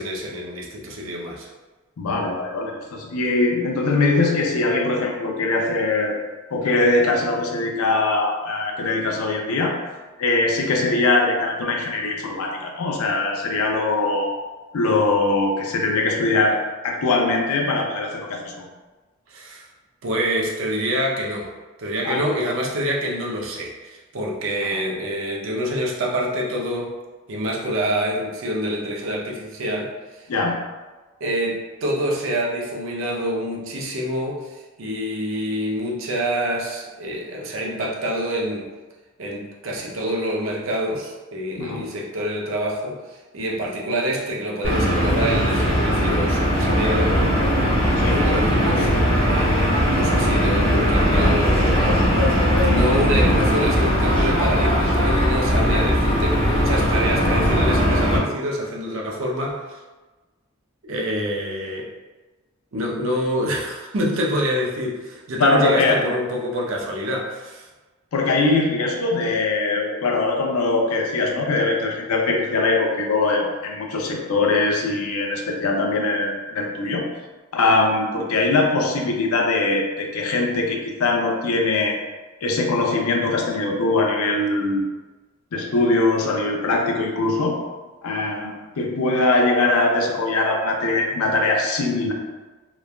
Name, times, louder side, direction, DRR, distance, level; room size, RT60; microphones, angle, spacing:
voice 1, 0.0-1.5 19.3-19.7 20.0-21.5 21.8-26.9 27.3-30.3 31.2-38.7 39.2-47.4 48.1-48.9 49.3-51.8 52.6-59.8 60.8-61.9 62.7-67.7, equal, 65° right, -1 dB, 0.5 m, -26 dB
voice 2, 2.0-6.2 6.5-9.8 10.2-14.3 14.7-18.7 22.1-22.2 30.3-30.6 41.6-41.8 48.0-48.2 65.4-66.0 68.1-77.1 77.5-82.0 82.4-84.8 85.5-87.5 88.0-92.1, left 3 dB, 90° left, 1 dB, 0.5 m, -21 dB
sound 1, 44.6-58.2, equal, 25° left, 0.7 m, -19 dB
3.1 x 2.2 x 2.3 m, 1.2 s
head